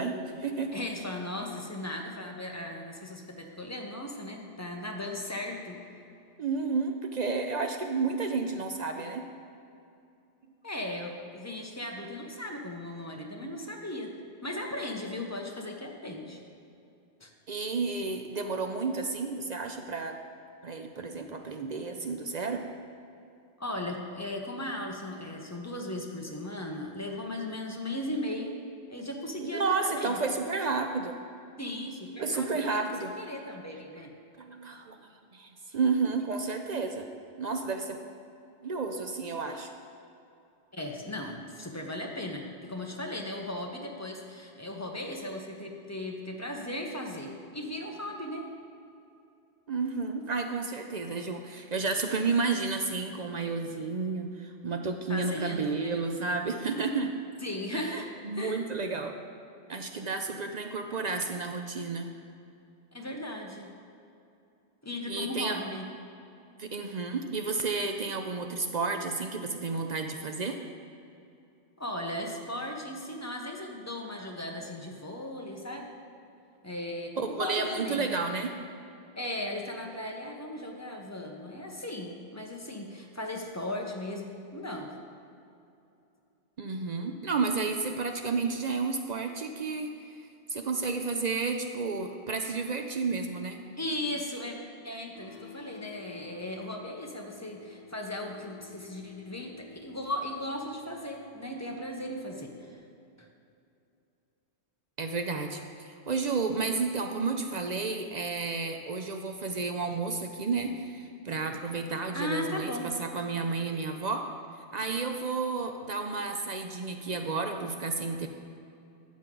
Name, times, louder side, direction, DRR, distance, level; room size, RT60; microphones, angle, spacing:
voice 1, 0.0-0.8 6.4-9.2 17.5-20.2 20.6-22.6 29.4-31.2 32.2-33.1 34.4-35.0 35.3-37.1 37.4-38.0 38.6-39.7 49.7-57.1 57.7-57.9 58.2-59.1 59.7-62.1 65.1-65.6 66.6-70.6 77.2-78.5 86.6-90.2 90.5-93.6 105.0-114.2 114.7-118.3, right 4 dB, 50° right, 5 dB, 0.6 m, -31 dB
voice 2, 0.7-5.8 10.6-14.1 14.4-16.4 17.2-17.3 23.6-28.6 28.9-30.2 31.6-32.8 33.2-34.1 40.7-48.5 55.1-56.0 57.4-58.1 58.3-58.6 62.9-63.7 64.8-65.9 71.8-75.9 76.6-78.2 79.2-84.9 93.8-94.5 94.8-102.8 103.2-103.3 112.1-112.9, left 1 dB, 15° left, 1 dB, 0.9 m, -37 dB
sound 1, 95.1-102.7, left 3 dB, 55° left, 1.3 m, -52 dB
12.5 x 7.3 x 3.8 m, 2.6 s
omnidirectional pair, 1.1 m